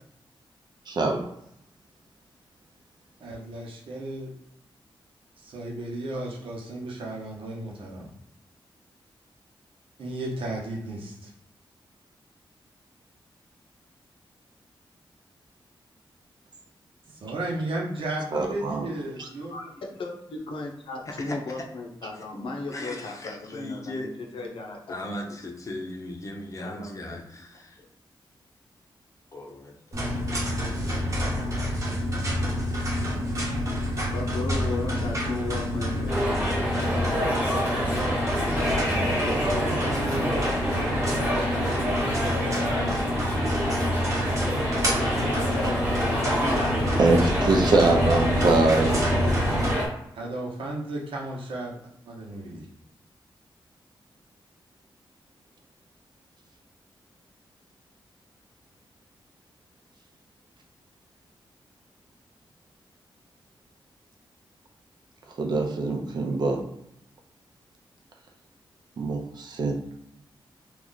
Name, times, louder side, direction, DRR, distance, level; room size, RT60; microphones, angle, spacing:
voice 1, 0.9-1.2 18.3-18.9 38.9-39.1 47.0-49.1 65.4-66.6 69.0-69.8, right 3 dB, 55° right, 2 dB, 0.6 m, -23 dB
voice 2, 3.2-4.3 5.4-8.1 10.0-11.3 17.1-19.6 39.1-43.2 44.9-45.7 50.2-51.8 52.0-52.7, right 1 dB, 80° right, -2 dB, 0.9 m, -35 dB
voice 3, 19.5-24.8 25.2-25.3 26.6-27.2 27.8-27.9 34.0-37.4 44.8-45.9 46.1-47.1, left 3 dB, 75° left, 1 dB, 0.7 m, -36 dB
voice 4, 21.1-21.6 22.1-22.2 22.7-24.1 24.9-27.8 29.3-30.1, left 1 dB, 35° left, 1 dB, 0.7 m, -38 dB
sound 1, 29.9-49.7, left 1 dB, 35° right, 0.9 m, -28 dB
sound 2, 36.1-49.9, equal, 20° right, 1.2 m, -28 dB
3.1 x 2.4 x 3.9 m, 0.79 s
wide cardioid pair, 155°, 9 cm